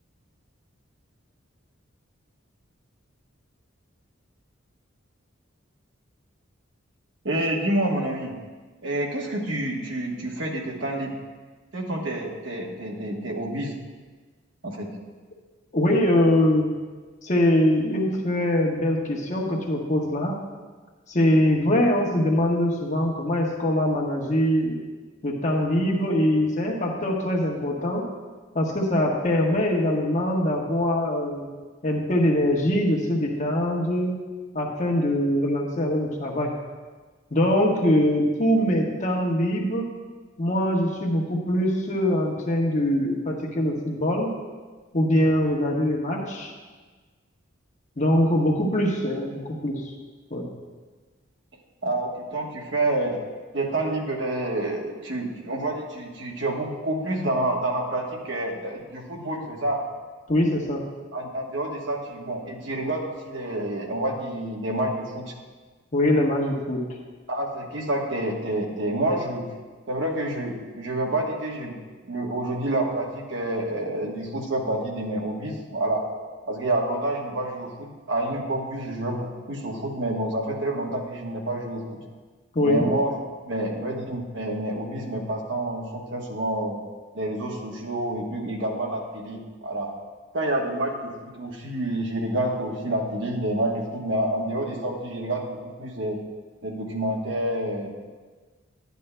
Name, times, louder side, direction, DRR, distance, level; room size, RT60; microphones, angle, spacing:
voice 1, 7.2-8.3 8.8-11.2 11.7-13.7 14.6-14.9 51.8-53.2 53.5-59.8 61.1-65.3 67.3-69.5 69.9-71.8 72.0-76.1 76.5-82.0 82.6-83.1 83.4-86.8 87.1-89.9 90.3-96.2 96.6-97.9, right 1 dB, 65° right, 0 dB, 1.2 m, -28 dB
voice 2, 15.7-16.7 17.2-20.4 21.1-24.8 25.2-28.0 28.5-31.5 31.8-34.2 34.5-36.5 37.3-39.9 40.4-44.3 44.9-46.5 48.0-49.9 50.3-50.5 60.3-60.8 65.9-66.8 82.5-82.9, left 1 dB, 40° left, 0 dB, 1.2 m, -23 dB
12.0 x 9.3 x 2.2 m, 1.4 s
head